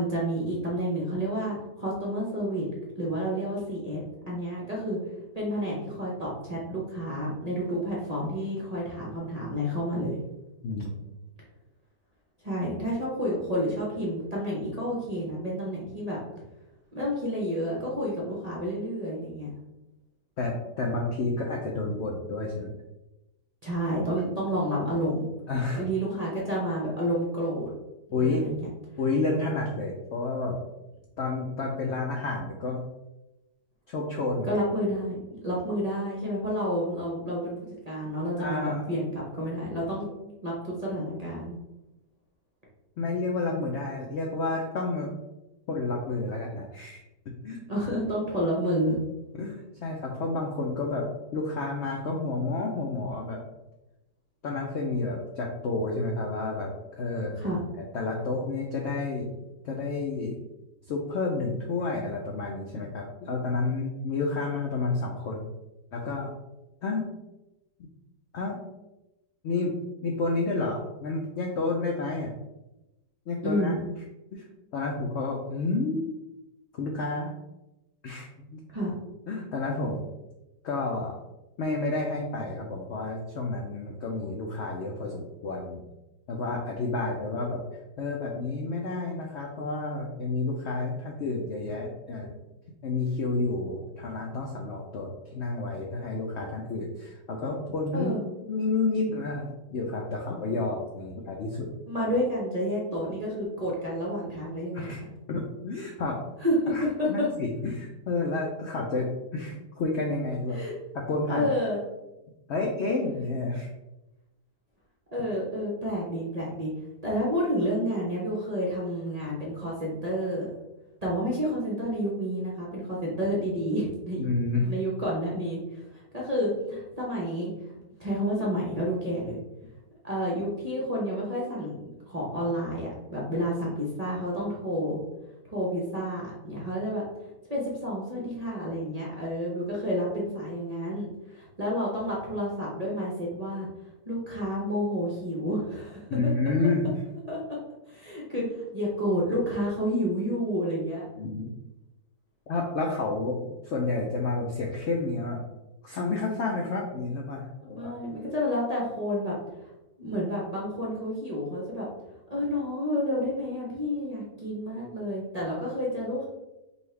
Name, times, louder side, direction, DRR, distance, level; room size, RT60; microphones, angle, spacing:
voice 1, 0.0-2.7 2.9-4.0 4.3-5.0 5.3-10.1 12.4-16.2 16.9-19.5 23.6-25.3 25.7-27.7 28.2-28.7 34.4-41.6 47.7-49.0 57.4-57.6 73.4-73.8 78.7-78.9 97.9-98.2 101.8-104.9 106.4-107.3 110.5-110.7 111.3-111.8 115.1-116.7 117.0-120.5 121.0-124.3 124.6-127.7 128.0-129.4 130.0-131.8 132.1-135.0 135.4-137.0 137.5-143.7 144.1-146.3 147.3-147.6 147.9-148.5 148.7-151.0 157.6-159.3 160.0-161.9 162.3-166.2, equal, 40° right, -5 dB, 0.6 m, -30 dB
voice 2, 20.4-22.7 25.5-25.9 28.1-28.4 29.0-30.6 31.2-32.8 33.9-34.5 38.4-38.9 43.0-45.1 45.7-47.0 47.4-47.6 49.3-53.4 54.4-57.3 57.8-59.3 59.6-60.4 60.9-65.5 65.9-66.3 66.8-67.1 68.3-68.6 69.4-69.8 70.0-72.3 73.3-73.7 74.3-74.4 74.7-76.2 76.7-77.3 78.0-78.6 79.3-80.1 80.6-81.2 81.6-85.8 86.3-87.6 88.0-92.3 92.8-98.1 98.4-101.7 104.7-105.0 105.3-106.3 106.7-110.6 110.9-111.5 112.5-113.7 124.2-124.7 146.1-146.9 148.4-148.5 151.2-151.5 152.5-155.4 155.8-157.9, left 3 dB, 80° left, 0 dB, 0.6 m, -30 dB
5.2 x 2.4 x 3.2 m, 0.98 s
omnidirectional pair, 1.8 m